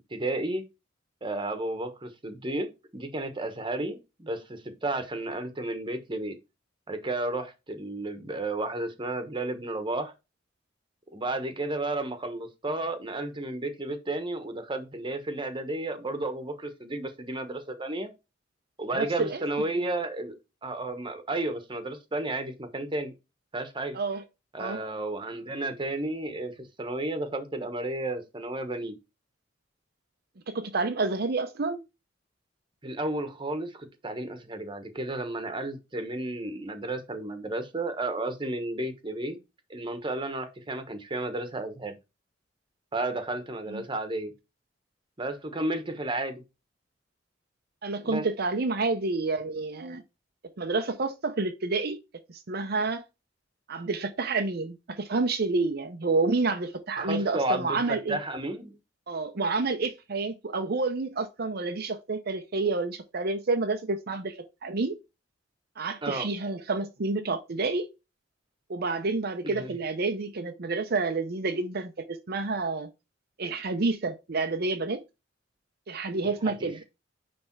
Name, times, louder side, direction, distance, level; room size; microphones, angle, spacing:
voice 1, 0.1-0.6 1.2-2.7 2.9-6.3 6.9-10.1 11.1-18.1 18.8-20.3 20.6-23.1 23.5-24.0 24.5-28.9 32.8-39.4 39.7-42.0 42.9-44.3 45.2-46.4 48.0-48.2 57.0-58.8 66.0-66.3 69.4-69.8 76.4-76.7, right 2 dB, 25° right, 1.2 m, -32 dB
voice 2, 19.0-19.4 23.9-24.2 24.6-24.8 30.5-31.8 43.7-43.8 47.8-50.0 50.6-52.0 52.3-53.0 53.7-58.2 59.1-65.0 65.8-67.9 68.7-72.9 73.4-75.0 75.9-76.8, right 3 dB, 55° right, 0.7 m, -29 dB
9.7 x 3.4 x 4.6 m
head